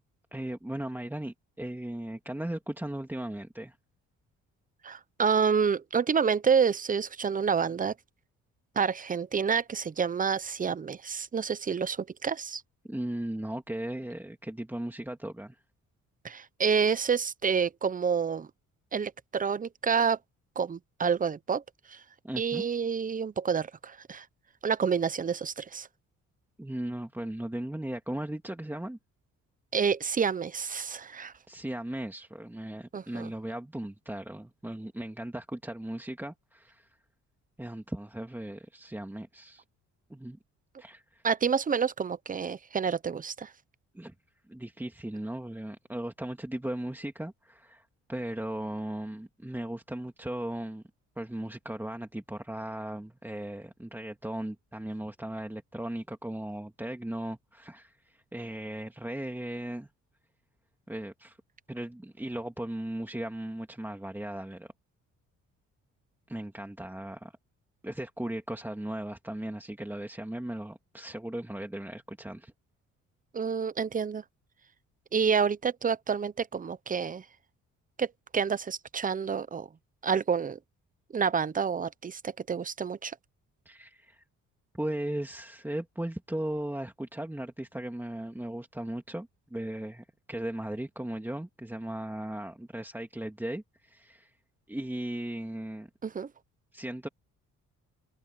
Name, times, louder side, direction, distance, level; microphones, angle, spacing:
voice 1, 0.3-3.8 12.8-15.6 22.2-22.7 26.6-29.0 31.5-37.0 37.6-39.6 40.1-40.4 40.8-41.2 43.9-44.1 44.5-50.8 51.2-59.9 60.9-61.4 61.7-64.7 66.3-67.3 67.8-72.5 83.7-84.2 84.7-94.4 94.7-95.9 96.7-97.1, right 1 dB, 5° right, 2.2 m, -37 dB
voice 2, 4.8-7.9 8.8-12.6 16.2-18.5 18.9-20.2 20.6-21.6 21.9-22.0 22.4-24.2 24.6-25.9 29.7-31.3 32.9-33.3 41.2-43.5 73.3-74.2 75.1-77.2 78.0-78.1 78.3-79.7 80.0-80.6 81.1-83.1 96.0-96.3, right 6 dB, 25° right, 0.8 m, -28 dB
cardioid pair, 90°, 30 cm